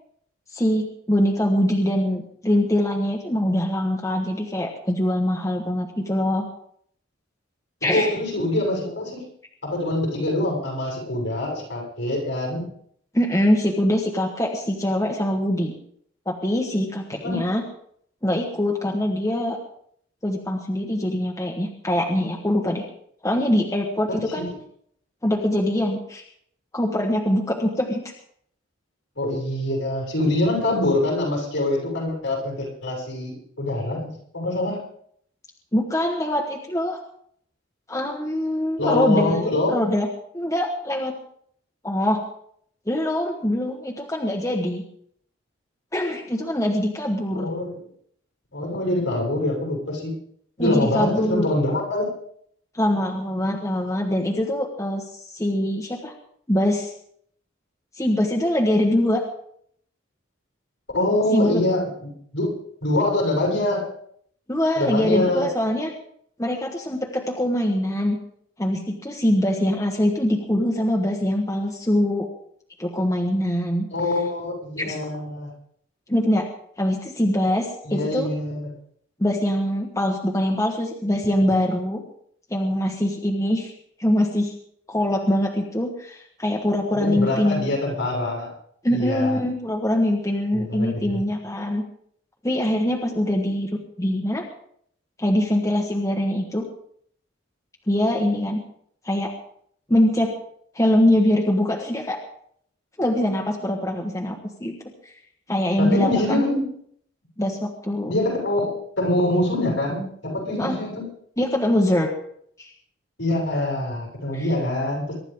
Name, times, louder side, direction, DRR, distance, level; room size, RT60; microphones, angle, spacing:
voice 1, 0.5-6.5 7.8-8.1 13.1-15.7 16.2-17.6 18.2-19.6 20.2-22.8 23.2-24.5 25.2-26.2 26.7-28.0 35.7-37.0 37.9-40.1 40.3-41.1 41.8-42.2 42.9-44.8 45.9-47.5 50.6-51.5 52.7-56.1 56.5-56.9 57.9-59.2 61.3-61.6 64.5-65.9 66.4-68.2 68.6-72.3 72.8-73.9 74.8-75.0 76.1-76.5 76.8-78.3 79.2-82.0 82.5-83.7 84.0-84.5 84.9-87.6 88.8-91.8 92.4-94.4 95.2-96.7 97.9-98.6 99.0-99.3 99.9-100.3 100.7-102.2 103.0-104.8 105.0-105.2 105.5-106.4 107.4-108.1 110.6-110.8 111.4-112.1 112.6-112.7 114.3-114.4, left 1 dB, 15° left, -1 dB, 1.3 m, -23 dB
voice 2, 7.9-9.3 9.6-12.7 17.2-17.5 24.1-24.4 29.2-34.8 38.8-39.8 47.3-47.8 48.5-50.1 50.6-52.1 60.9-62.6 62.8-63.9 64.8-65.4 73.9-75.5 77.8-78.7 86.9-88.5 88.9-89.4 90.5-91.2 105.8-106.7 108.1-111.1 113.2-115.2, left 1 dB, 65° left, -2 dB, 7.1 m, -24 dB
23.0 x 12.0 x 3.7 m, 0.66 s
head